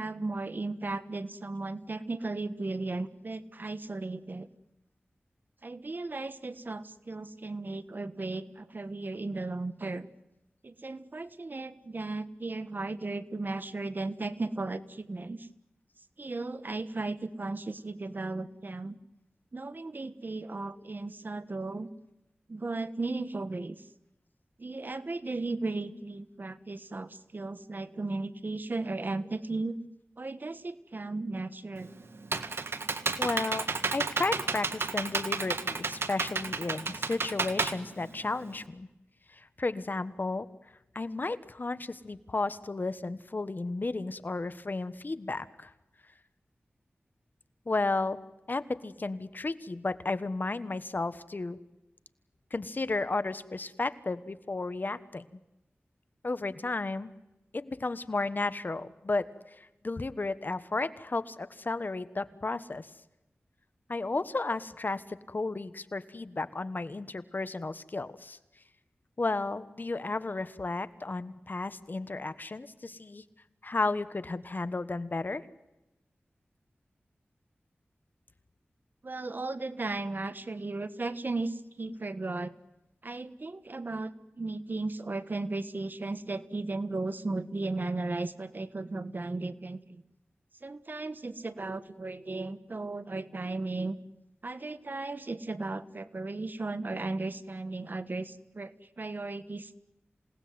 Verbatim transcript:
have more impact than someone technically brilliant but isolated. I realized that soft skills can make or break a career in the long term. It's unfortunate that they are harder to measure than technical achievements. Still, I try to consciously develop them, knowing they pay off in subtle but meaningful ways. Do you ever deliberately practice soft skills like communication or empathy, or does it come naturally? Well, I try to practice them deliberately, especially in situations that challenge me. For example, I might consciously pause to listen fully in meetings or reframe feedback. Well, empathy can be tricky, but I remind myself to consider others' perspective before reacting. Over time, it becomes more natural, but deliberate effort helps accelerate the process. I also ask trusted colleagues for feedback on my interpersonal skills. Well, do you ever reflect on past interactions to see how you could have handled them better? Well, all the time, actually, reflection is key for growth. I think about meetings or conversations that didn't go smoothly and analyze what I could have done differently. Sometimes it's about wording, tone, or timing. Other times it's about preparation or understanding others' pri- priorities.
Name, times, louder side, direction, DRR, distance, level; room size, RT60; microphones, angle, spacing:
voice 1, 0.0-4.5 5.6-10.1 10.6-15.5 16.2-18.9 19.5-21.9 22.5-23.8 24.6-29.8 30.2-31.9 79.0-82.5 83.0-90.0 90.6-94.0 94.4-99.8, right 3 dB, 50° right, 13 dB, 1.4 m, -35 dB
Computer keyboard, 31.8-38.6, right 4 dB, 75° right, 1.7 m, -32 dB
voice 2, 33.2-33.7 33.9-38.9 39.3-40.5 40.9-45.7 47.7-48.2 48.5-51.6 52.5-55.4 56.2-57.1 57.5-59.3 59.6-62.9 63.9-68.4 69.2-73.2 73.6-75.4, left 3 dB, 50° left, 13 dB, 1.3 m, -33 dB
27.5 x 18.5 x 9.6 m, 0.96 s
wide cardioid pair, 65°, 4 cm